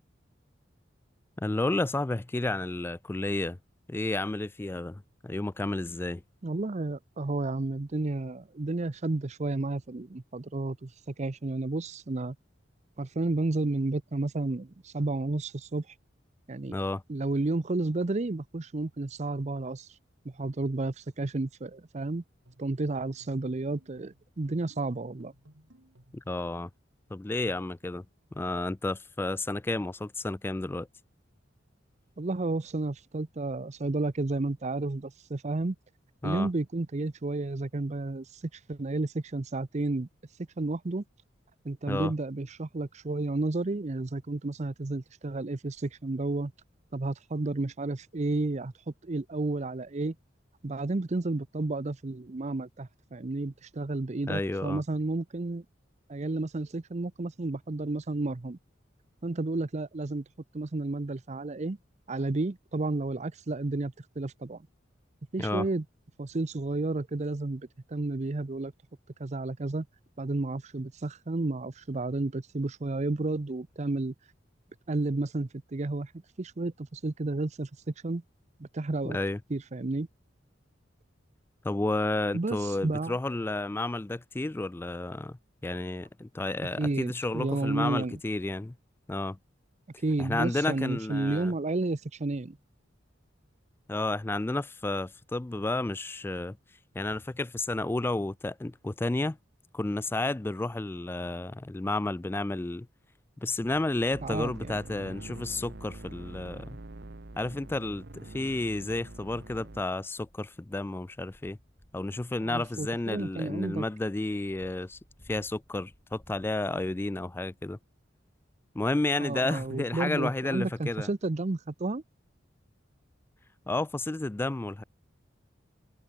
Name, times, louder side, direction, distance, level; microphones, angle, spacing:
voice 1, 1.4-3.6 3.9-6.2 16.7-17.0 26.1-26.7 27.1-28.0 28.3-30.9 36.2-36.5 41.9-42.1 54.3-54.8 65.4-65.7 79.0-79.4 81.6-85.4 85.6-88.7 89.1-89.4 90.2-91.5 93.9-96.6 96.9-99.4 99.7-102.9 103.4-106.8 107.4-111.6 111.9-115.0 115.3-117.8 118.7-121.1 123.7-124.8, left 2 dB, 10° left, 0.3 m, -31 dB
voice 2, 6.4-12.4 13.0-15.8 16.5-16.8 17.1-19.9 20.2-22.2 22.6-25.3 32.2-35.8 36.2-38.3 38.7-40.1 40.6-41.0 41.6-46.5 46.9-50.1 50.6-55.6 56.1-58.6 59.2-60.2 60.5-61.8 62.1-64.6 65.3-65.8 66.2-68.7 69.2-69.9 70.2-74.1 74.9-76.1 76.4-77.7 78.0-78.2 78.6-79.2 79.5-80.1 82.3-83.2 86.8-88.2 90.0-92.6 104.2-104.8 112.4-113.8 119.2-122.0, right 2 dB, 35° right, 0.6 m, -31 dB
sound 1, 22.5-26.3, right 1 dB, 85° right, 4.8 m, -59 dB
sound 2, 104.1-109.8, right 2 dB, 60° right, 1.4 m, -45 dB
sound 3, 109.9-116.5, equal, 30° left, 5.6 m, -61 dB
head